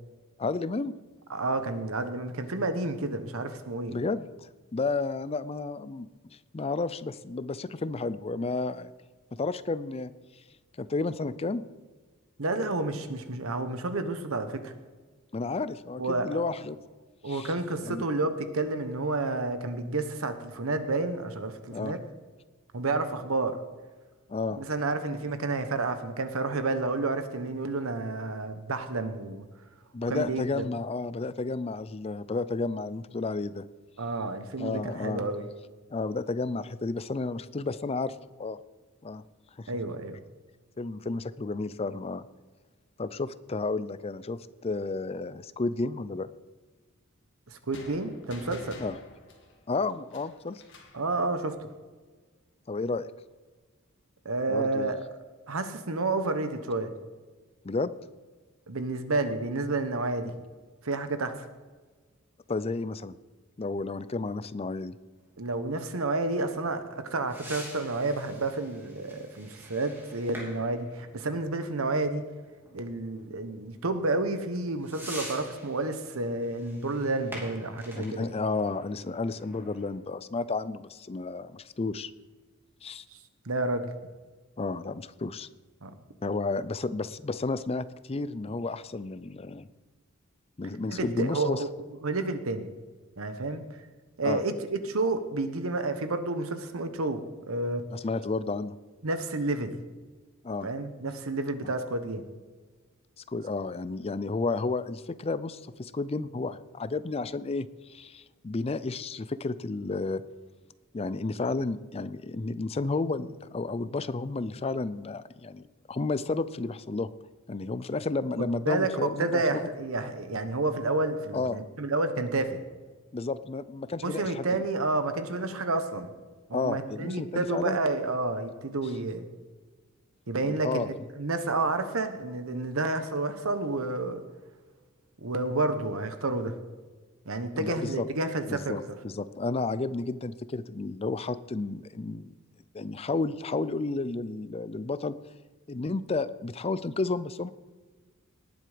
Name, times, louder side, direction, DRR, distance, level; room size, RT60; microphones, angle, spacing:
voice 1, 0.4-1.0 3.9-8.9 9.3-10.1 10.8-11.6 15.3-16.8 17.3-17.5 17.8-18.0 21.7-21.9 24.3-24.6 29.9-33.6 34.6-35.2 35.9-38.6 39.0-39.2 39.6-39.7 40.8-42.3 43.0-46.3 48.8-49.0 49.7-50.6 52.7-53.1 54.5-54.9 57.6-57.9 62.5-63.1 63.6-65.0 77.9-82.1 82.8-83.0 84.6-85.5 86.2-89.7 90.6-91.6 94.2-94.4 97.9-98.8 100.4-100.7 101.6-101.7 103.2-110.2 110.9-117.1 117.5-119.7 121.3-121.6 123.1-124.6 126.5-127.8 130.4-130.9 137.5-138.1 138.5-142.3 142.7-145.2 145.7-147.5, left 3 dB, 30° left, 15 dB, 0.4 m, -32 dB
voice 2, 1.3-4.0 12.4-14.7 16.0-16.4 17.2-22.0 22.7-23.6 24.6-29.4 30.1-30.7 34.0-35.4 39.7-40.2 47.5-48.8 50.9-51.5 54.2-55.0 55.5-56.9 58.7-60.3 60.8-61.5 65.4-72.2 72.7-78.3 83.4-83.9 85.8-85.9 90.9-91.7 92.0-92.7 93.2-93.6 94.2-97.2 97.5-97.8 99.0-99.7 100.6-102.2 118.4-118.9 119.2-122.6 124.0-126.1 126.5-129.3 130.3-130.8 131.2-134.2 135.2-136.6 137.3-138.8, right 2 dB, 75° right, 9 dB, 1.1 m, -30 dB
sound 1, 47.7-51.1, left 2 dB, 60° left, 2.2 m, -49 dB
sound 2, 65.2-79.9, right 1 dB, 10° right, 3.0 m, -47 dB
19.0 x 7.7 x 5.1 m, 1.4 s
head